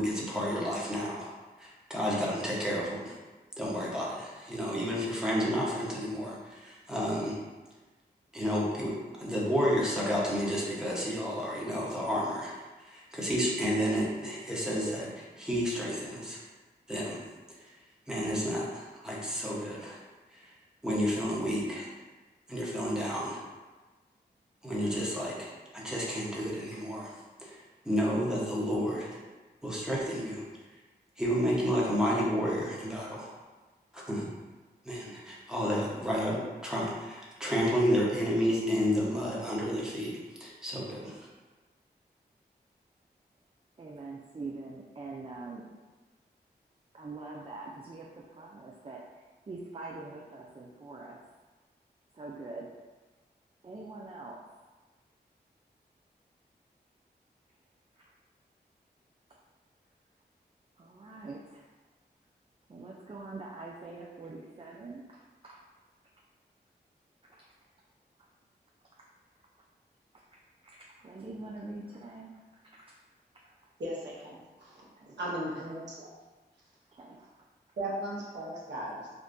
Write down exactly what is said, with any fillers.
It's a part of your life now. God, you got to take care of them. Don't worry about it. You know, even if your friends are not friends anymore. Um, you know, the warrior stuck out to me just because you all already know the armor. Because he's, and then it, it says that he strengthens them. Man, isn't that like so good? When you're feeling weak, when you're feeling down, when you're just like, I just can't do it anymore. Know that the Lord will strengthen you. He will make you like a mighty warrior in battle. Man, all that right up, trying, trampling their enemies in the mud under their feet. So good. Amen, Stephen. And um, I love that because we have to promise that He's fighting with us and for us. So good. Anyone else? All right. Well, let's go on to Isaiah forty-seven. Wendy, you want to read today? Yes, I can. I'm in the middle. Okay. Babylon's false gods.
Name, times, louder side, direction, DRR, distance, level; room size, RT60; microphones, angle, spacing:
voice 1, 0.0-1.3 1.6-3.1 3.6-7.4 8.3-16.4 16.9-17.2 18.1-20.0 20.3-20.5 20.8-21.9 22.5-23.4 24.6-27.1 27.4-27.6 27.8-29.2 29.6-30.4 31.2-33.3 33.9-34.3 34.8-40.1 40.4-41.3, equal, 5° right, -6 dB, 1.0 m, -31 dB
voice 2, 43.8-45.7 46.9-51.2 52.1-52.7 53.6-54.4 57.9-58.0 60.8-61.7 62.7-65.6 67.3-67.5 70.6-72.3 72.7-72.9 73.4-73.6 75.0-75.5 76.9-77.5, right 3 dB, 30° right, -2 dB, 0.4 m, -44 dB
voice 3, 73.8-74.8 75.2-76.1 77.8-79.1, right 1 dB, 75° right, -6 dB, 0.9 m, -37 dB
3.6 x 2.2 x 2.6 m, 1.2 s
cardioid pair, 40°, 18 cm